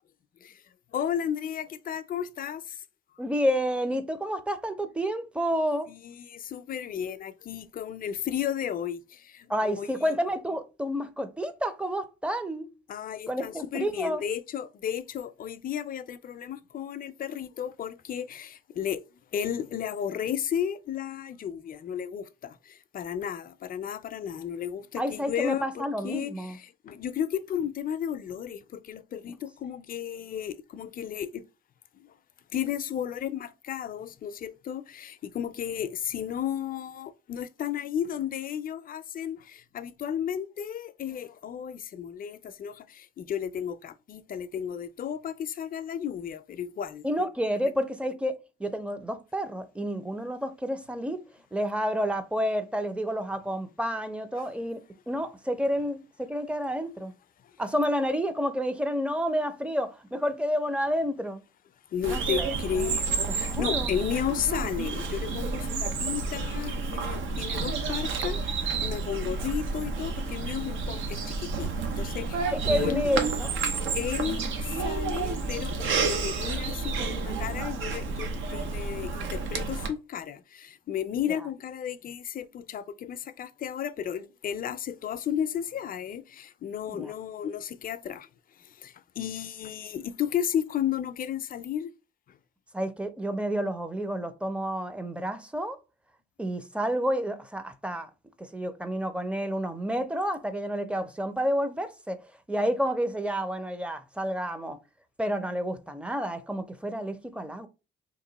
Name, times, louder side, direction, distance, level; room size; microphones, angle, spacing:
voice 1, 0.9-2.8 5.9-10.1 12.9-19.0 19.3-31.4 32.0-32.1 32.5-47.1 54.4-54.5 56.3-56.4 61.9-73.1 73.9-88.3 88.6-91.9, left 9 dB, 45° left, 0.4 m, -33 dB
voice 2, 3.2-5.9 9.5-12.7 13.3-14.2 25.0-26.6 47.0-51.2 51.5-54.8 55.1-57.1 57.6-61.4 62.1-62.5 63.3-63.9 72.4-73.6 86.9-87.1 92.7-95.8 96.4-98.1 98.4-102.2 102.5-104.8 105.2-107.7, equal, 5° right, 0.5 m, -30 dB
Bird vocalization bird call bird song, 62.0-79.9, right 4 dB, 80° right, 0.8 m, -30 dB
2.9 x 2.5 x 3.9 m
cardioid pair, 90°, 20 cm